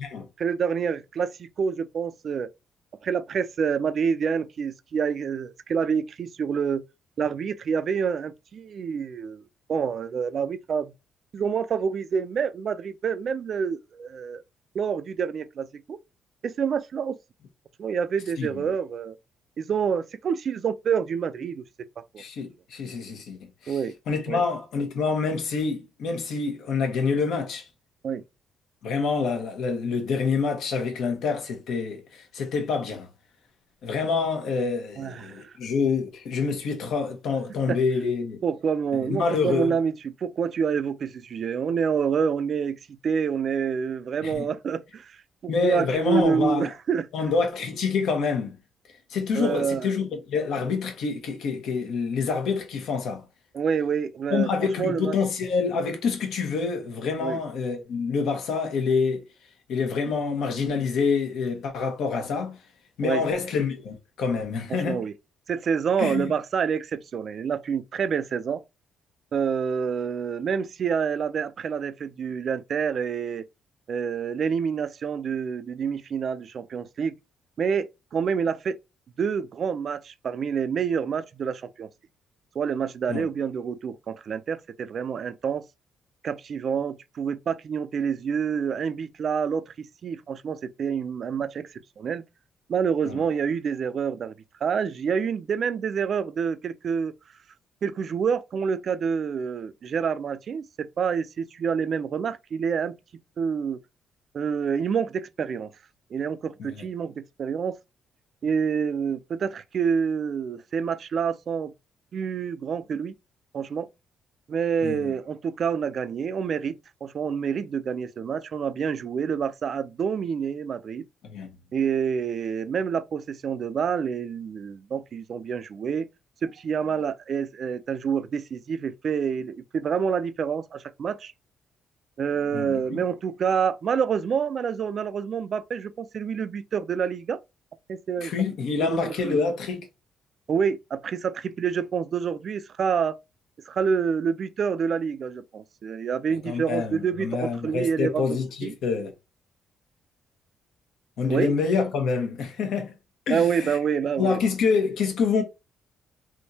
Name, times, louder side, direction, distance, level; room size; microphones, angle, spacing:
voice 1, 0.4-2.5 3.0-6.8 7.2-9.4 9.7-10.9 11.3-14.4 14.7-16.0 16.4-17.2 17.8-19.2 19.6-22.2 23.7-23.9 24.3-24.4 28.0-28.2 35.0-35.4 37.7-37.8 38.4-39.9 40.2-47.1 49.3-49.9 53.5-55.1 57.2-57.4 63.0-63.2 64.7-65.1 65.5-68.6 69.3-73.4 73.9-77.2 77.6-78.8 79.2-81.9 82.6-85.6 86.2-91.7 92.0-92.2 92.7-94.3 94.6-97.1 97.8-103.0 103.4-103.8 104.3-105.7 106.1-107.8 108.4-111.7 112.1-113.1 113.5-113.9 114.5-121.0 121.7-126.1 126.4-131.3 132.2-137.4 137.9-138.3 138.9-139.4 140.5-143.2 143.7-148.3 148.6-148.7 151.3-151.5 153.3-154.4, right 6 dB, 55° right, 0.3 m, -27 dB
voice 2, 22.2-23.8 24.1-27.7 28.8-33.1 33.8-38.4 39.0-39.8 44.2-44.5 45.5-46.7 47.1-48.6 49.1-53.2 54.3-59.2 59.7-62.6 63.0-65.0 66.0-66.3 83.1-83.2 93.0-93.2 106.6-106.8 114.8-115.1 121.2-121.5 132.5-133.0 138.2-139.8 146.4-149.1 151.2-152.9 153.3-153.8 154.2-155.4, left 5 dB, 75° left, 1.0 m, -27 dB
3.5 x 2.6 x 2.7 m
cardioid pair, 90°, 0 cm